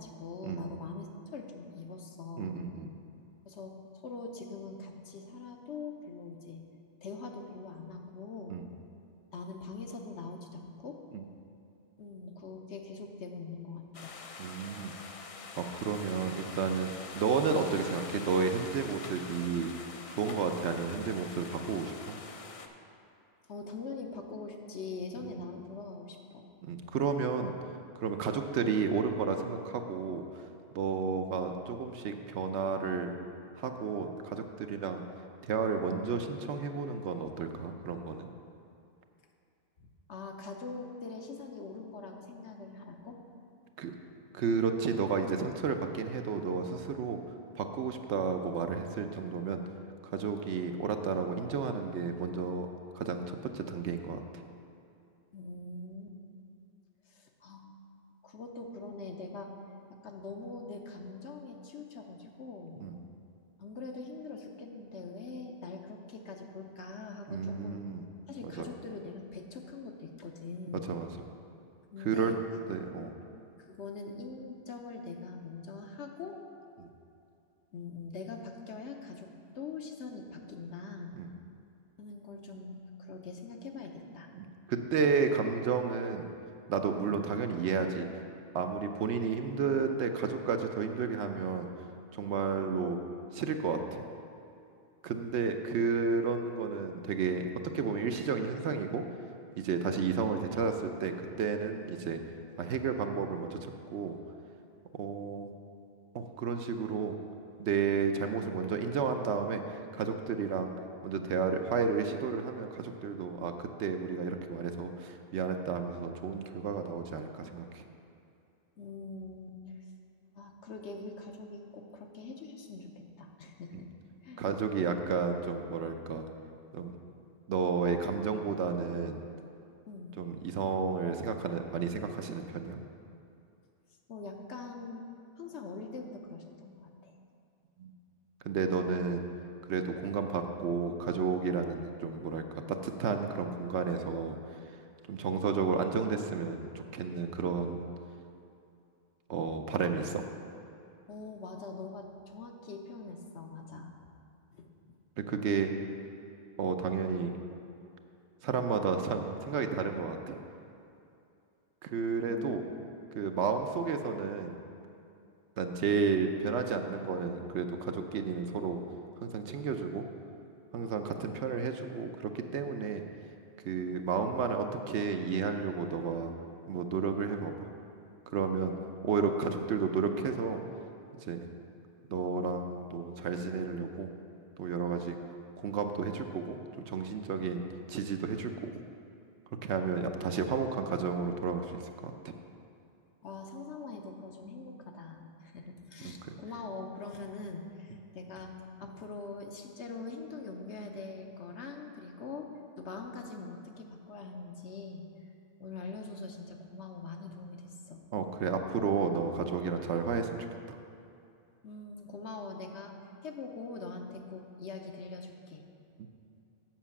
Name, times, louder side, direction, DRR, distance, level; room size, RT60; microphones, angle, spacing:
voice 1, 0.0-2.5 3.5-3.7 4.0-6.6 7.0-8.6 9.3-11.0 12.0-14.1 23.5-26.5 39.8-43.2 55.3-56.2 57.1-57.7 58.2-59.5 60.0-62.8 63.6-67.8 68.3-70.9 71.9-72.4 73.0-73.1 73.6-76.4 77.7-79.3 79.5-81.1 82.0-84.3 86.9-87.2 118.8-119.6 120.3-123.9 124.2-124.4 126.2-126.3 129.9-130.1 134.1-135.1 135.4-137.1 151.1-153.9 154.5-154.7 162.3-162.6 178.8-178.9 179.5-179.6 193.2-198.5 198.8-202.5 202.8-205.0 205.6-208.0 211.6-212.9 213.2-215.6, left 4 dB, 75° left, 3 dB, 1.1 m, -43 dB
voice 2, 2.3-2.9 8.5-8.7 11.1-11.2 14.4-14.9 15.6-19.7 20.2-22.2 25.2-25.4 26.6-27.5 28.0-30.2 30.7-33.1 33.6-35.1 35.4-38.3 43.8-43.9 44.3-47.2 47.5-49.6 50.1-52.7 52.9-54.2 62.8-63.0 67.3-68.1 68.4-68.7 70.9-71.1 72.0-72.3 72.7-73.1 76.8-76.9 81.1-81.3 84.4-86.3 86.7-88.1 88.5-91.7 92.1-93.0 93.3-94.0 95.0-97.5 97.7-99.0 99.6-102.2 102.6-104.2 104.9-105.5 106.1-107.2 107.6-110.7 111.0-113.5 113.8-117.8 123.7-123.8 124.4-126.2 126.7-126.9 127.5-129.2 130.2-132.8 137.8-137.9 138.4-139.2 139.7-144.4 145.1-147.9 149.3-150.2 153.7-153.8 155.2-155.7 156.6-157.4 158.4-160.4 161.8-162.6 163.1-164.6 165.6-168.8 169.2-170.0 170.7-173.0 173.6-176.3 176.7-177.7 178.3-178.7 179.0-180.6 181.2-181.5 182.1-184.1 184.6-185.2 185.6-186.6 186.9-188.7 189.6-192.3 196.0-196.3 208.1-210.8 216.0-216.1, right 5 dB, 75° right, 6 dB, 0.9 m, -32 dB
sound 1, 13.9-22.7, left 4 dB, 50° left, 0.4 m, -45 dB
7.4 x 5.5 x 7.0 m, 2.6 s
omnidirectional pair, 1.2 m